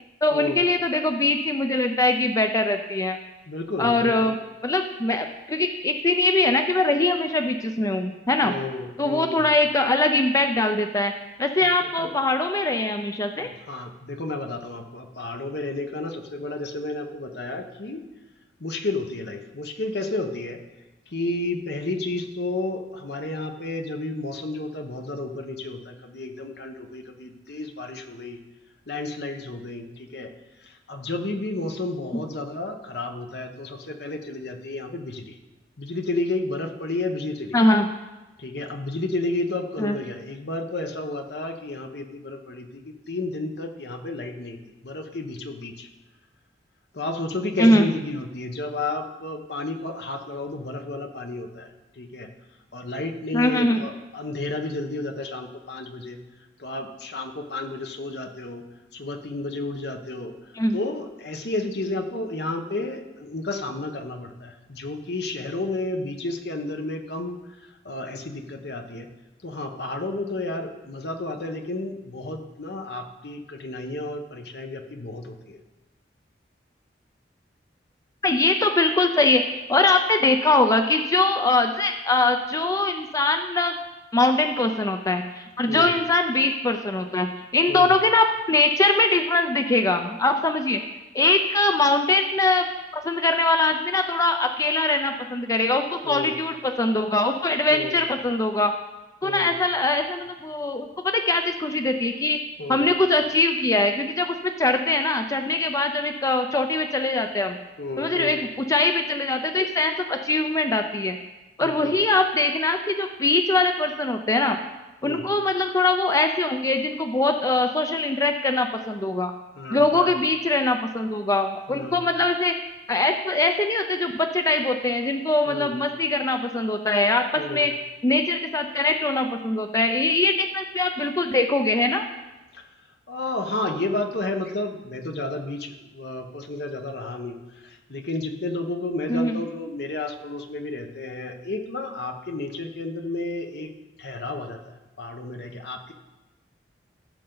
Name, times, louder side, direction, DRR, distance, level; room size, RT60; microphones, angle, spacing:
voice 1, 0.2-3.2 3.8-4.4 4.6-8.5 9.0-11.1 11.4-13.5 37.5-37.9 39.8-40.0 47.6-47.9 53.3-53.9 60.6-60.8 78.2-79.4 79.7-83.7 84.1-90.8 91.1-92.6 92.9-98.7 99.2-102.4 102.7-107.6 108.0-111.2 111.6-114.6 115.0-119.3 119.7-122.5 122.9-127.7 128.0-132.0 139.1-139.4, left 2 dB, 20° left, 7 dB, 0.4 m, -22 dB
voice 2, 3.5-4.3 8.4-9.5 12.0-12.1 13.3-18.0 18.6-20.6 21.1-28.4 28.9-30.3 30.6-35.4 35.8-37.6 38.4-45.9 46.9-51.7 51.9-52.3 52.7-56.2 56.6-58.6 58.9-60.3 60.7-67.4 67.8-69.1 69.4-75.6 85.7-85.9 87.7-88.0 96.0-96.3 97.7-98.0 99.2-99.5 102.6-102.8 107.8-108.4 111.6-111.9 115.0-115.2 119.6-120.1 121.7-122.0 125.5-125.7 127.4-127.7 132.5-132.6 133.1-137.4 137.6-143.7 144.0-144.6 145.0-145.9, left 2 dB, 65° left, 5 dB, 1.0 m, -31 dB
15.0 x 6.6 x 3.9 m, 1.1 s
head